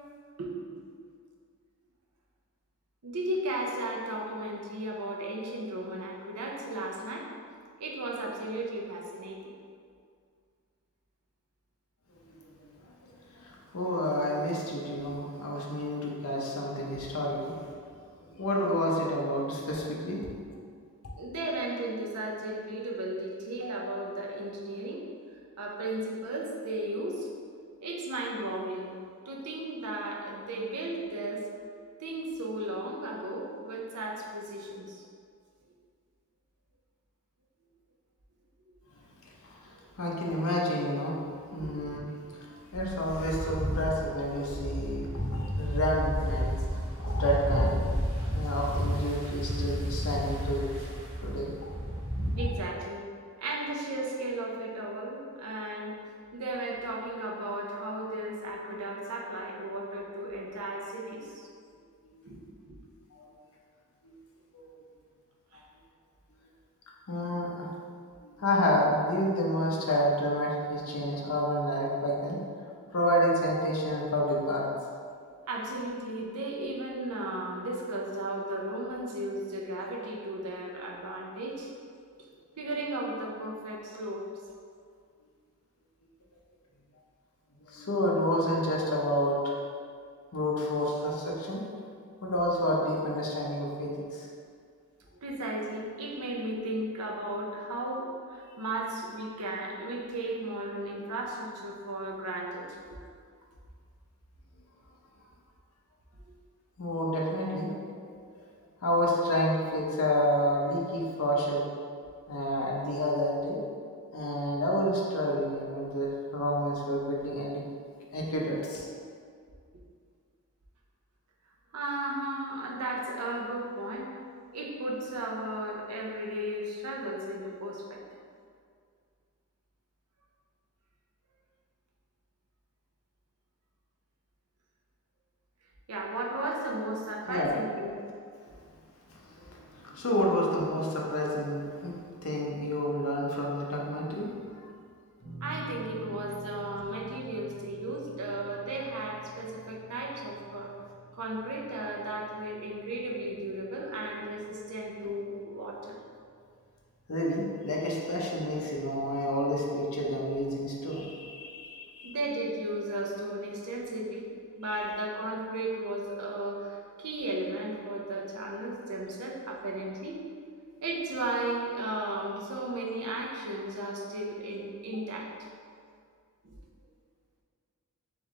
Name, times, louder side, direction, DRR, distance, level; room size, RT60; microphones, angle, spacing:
voice 1, 0.4-0.8 3.0-7.3 7.8-9.4 21.2-25.0 25.6-27.3 27.8-29.0 29.3-31.5 32.0-35.0 41.6-41.7 52.4-53.0 53.4-56.0 56.3-61.5 62.2-62.4 62.7-62.8 65.5-65.6 75.5-81.7 82.6-84.3 95.2-102.8 121.7-124.2 124.5-128.2 135.9-137.9 145.4-150.7 151.2-156.0 162.0-164.3 164.5-170.2 170.8-175.5 176.4-176.5, right 1 dB, 85° right, -1 dB, 0.7 m, -35 dB
voice 2, 13.3-17.5 18.2-20.6 40.0-41.1 41.5-42.1 42.4-47.9 48.3-50.7 51.2-51.5 62.1-62.2 63.1-63.3 64.0-64.1 64.5-64.6 67.1-67.7 68.2-72.4 72.9-74.7 87.6-89.5 90.3-91.6 92.2-94.3 106.8-107.7 108.0-108.1 108.8-111.6 112.3-113.6 114.1-117.6 118.1-118.9 137.3-137.5 139.2-144.3 157.1-162.1, equal, 65° left, -2 dB, 0.7 m, -29 dB
sound 1, 42.7-52.5, equal, 25° right, 1.2 m, -32 dB
Emin full, 145.2-157.4 157.7-157.9 159.6-159.7, right 3 dB, 45° left, 1.2 m, -50 dB
3.4 x 3.1 x 3.6 m, 2.2 s
head